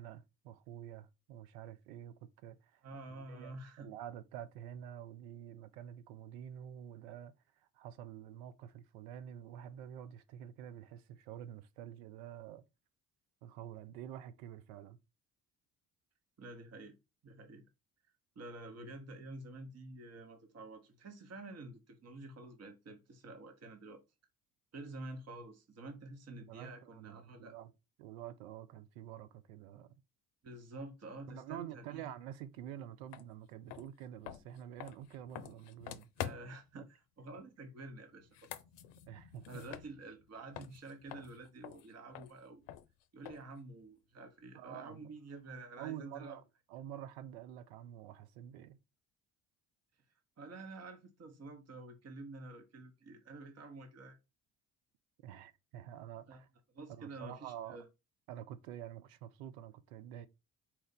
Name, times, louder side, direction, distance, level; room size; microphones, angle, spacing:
voice 1, 0.0-2.8 3.1-7.3 7.7-12.7 13.4-15.0 26.4-27.7 28.0-29.9 31.3-36.1 39.1-39.7 44.5-45.1 45.8-46.4 46.7-48.8 55.2-56.5 56.9-57.8 58.3-60.3, right 11 dB, 70° right, 0.6 m, -48 dB
voice 2, 2.8-3.9 16.4-17.0 17.2-17.6 18.3-24.0 24.7-27.5 30.4-32.1 36.2-38.3 39.5-42.7 43.1-46.4 50.4-54.2 56.3-56.4 56.7-57.9, right 2 dB, 35° right, 1.1 m, -49 dB
sound 1, 33.1-33.3 33.7-36.7 38.2-40.3 40.5-43.6, left 11 dB, 60° left, 0.6 m, -47 dB
4.3 x 2.5 x 4.1 m
hypercardioid pair, 50°, 47 cm